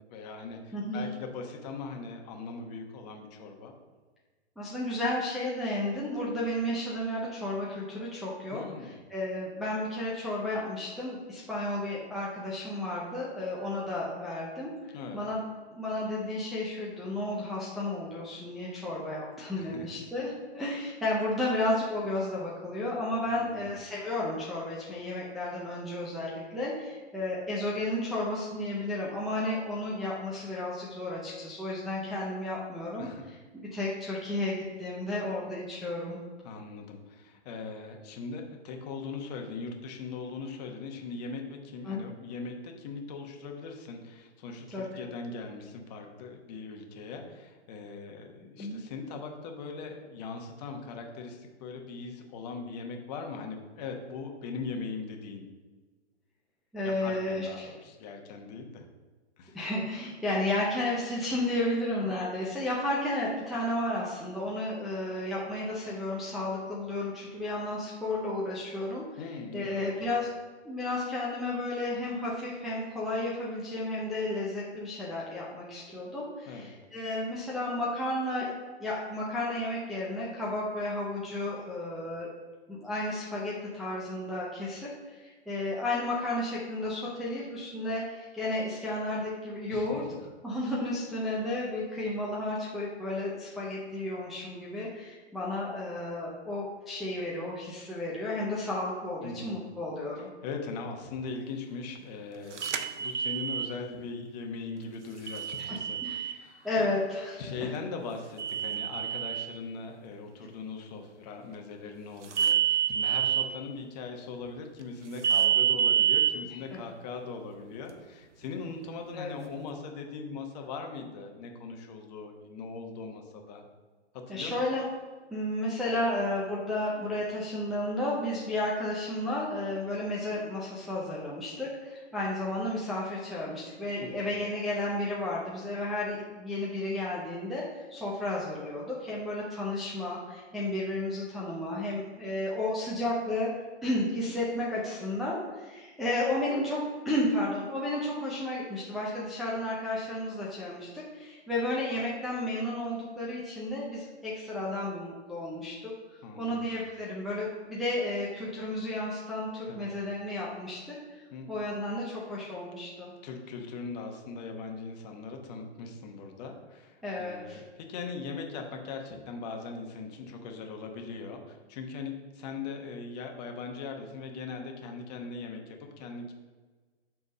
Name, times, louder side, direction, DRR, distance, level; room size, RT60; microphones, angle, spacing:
voice 1, 0.1-3.7 8.5-9.0 14.9-15.2 19.6-20.1 23.2-23.7 33.0-33.4 36.4-55.5 56.8-58.8 59.4-59.6 69.2-70.2 76.5-76.7 89.7-90.0 99.2-99.6 100.4-106.9 107.4-123.6 124.3-124.6 134.0-134.3 156.2-156.8 159.7-160.0 161.3-161.5 163.2-176.3, left 4 dB, 35° left, 3 dB, 1.2 m, -40 dB
voice 2, 0.7-1.0 4.6-15.4 15.7-36.2 41.8-42.0 44.7-44.9 48.6-48.8 56.7-57.7 59.5-69.0 69.5-70.3 70.6-78.5 78.8-82.3 82.7-90.0 90.4-100.3 105.6-105.7 106.0-106.4 106.6-107.7 116.7-116.8 119.1-119.3 124.3-124.8 125.3-143.5 143.8-161.2 161.5-163.1 167.0-167.6, left 1 dB, ahead, -7 dB, 0.5 m, -32 dB
sound 1, 102.6-103.7 105.3-106.4 108.4-109.5 112.3-113.5 115.2-116.3, right 9 dB, 90° right, 0.8 m, -27 dB
8.2 x 3.6 x 5.5 m, 1.3 s
hypercardioid pair, 145°, 34 cm